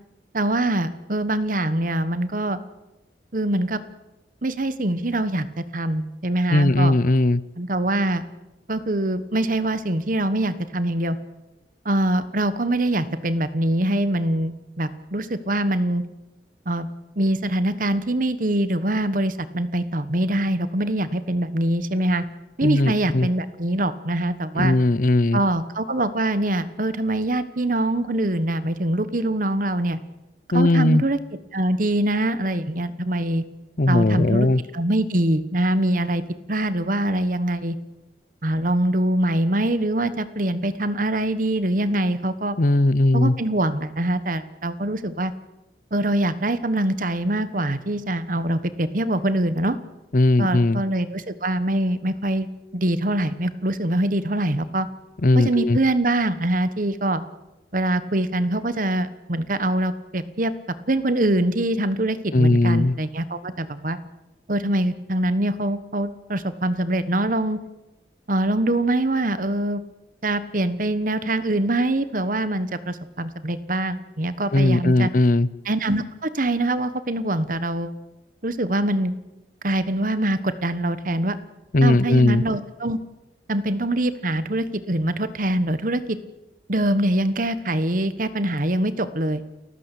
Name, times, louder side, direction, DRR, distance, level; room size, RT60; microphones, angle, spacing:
voice 1, 0.3-2.6 3.3-3.8 4.4-5.5 5.7-6.9 7.6-8.2 8.7-11.2 11.8-16.0 16.7-16.9 17.2-22.2 22.6-24.8 25.3-30.0 30.5-31.2 31.5-33.4 33.9-34.5 34.7-36.2 36.5-37.8 38.4-42.6 43.1-45.3 45.9-49.8 50.4-54.9 55.3-57.2 57.7-60.5 60.9-64.0 64.5-67.6 68.3-69.8 70.2-75.1 75.6-77.9 78.4-79.1 79.6-81.4 81.8-83.0 83.5-86.2 86.7-89.5, right 1 dB, 50° right, 13 dB, 1.2 m, -24 dB
voice 2, 6.5-7.4 22.6-23.3 24.6-25.4 30.5-31.0 33.8-34.6 42.6-43.3 50.1-50.8 55.2-55.8 62.3-62.9 74.5-75.5 81.7-82.4, left 2 dB, 50° left, 20 dB, 0.7 m, -18 dB
29.5 x 15.0 x 8.3 m, 0.98 s
head